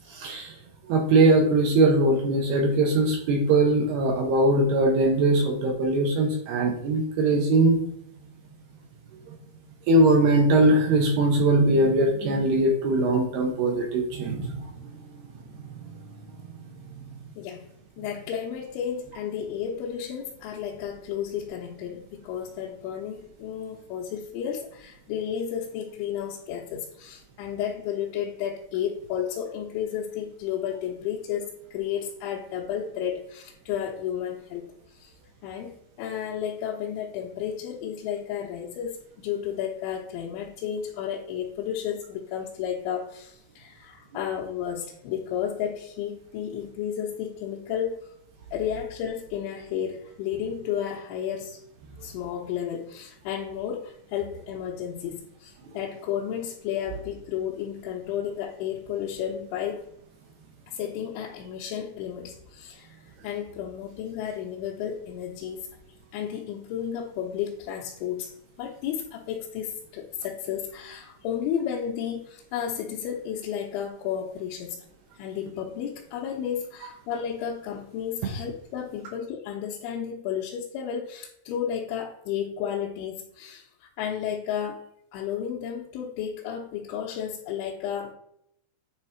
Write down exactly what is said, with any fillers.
uh, play a crucial role. Means educations people uh, about the dangers of the pollutions and encouraging environmental responsible behavior can lead to long-term positive change. Yeah, that climate change and the air pollutions are like a closely connected because that burning mm, fossil fuels releases the greenhouse gases and that polluted that air also increases the global temperatures, creates a double threat to our human health. And uh, like uh, when the temperature is like a rises due to the uh, climate change or uh, air pollution becomes like a uh, worst because that heat the increases the chemical reactions in a hair leading to a higher s- smog level and more health emergencies that governments play a big role in controlling the air pollution by setting a emission limits and promoting our renewable energies and the improving our public transports. But this affects this t- success only when the uh, citizen is like a cooperations and the public awareness or like a companies help the people to understand the pollution level through like a air qualities and like a allowing them to take a precautions like a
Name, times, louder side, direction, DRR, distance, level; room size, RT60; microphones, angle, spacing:
voice 1, 0.1-0.5 0.9-7.8 9.3-9.4 9.9-14.7 15.5-15.6 17.0-17.1, right 2 dB, 75° right, 1 dB, 2.5 m, -21 dB
voice 2, 17.4-17.7 18.0-35.1 35.4-48.0 48.5-51.6 52.0-59.9 60.7-65.7 66.1-74.9 75.2-84.8 85.1-88.1, left 9 dB, 80° left, -3 dB, 3.0 m, -32 dB
9.8 x 3.5 x 4.4 m, 0.73 s
omnidirectional pair, 5.7 m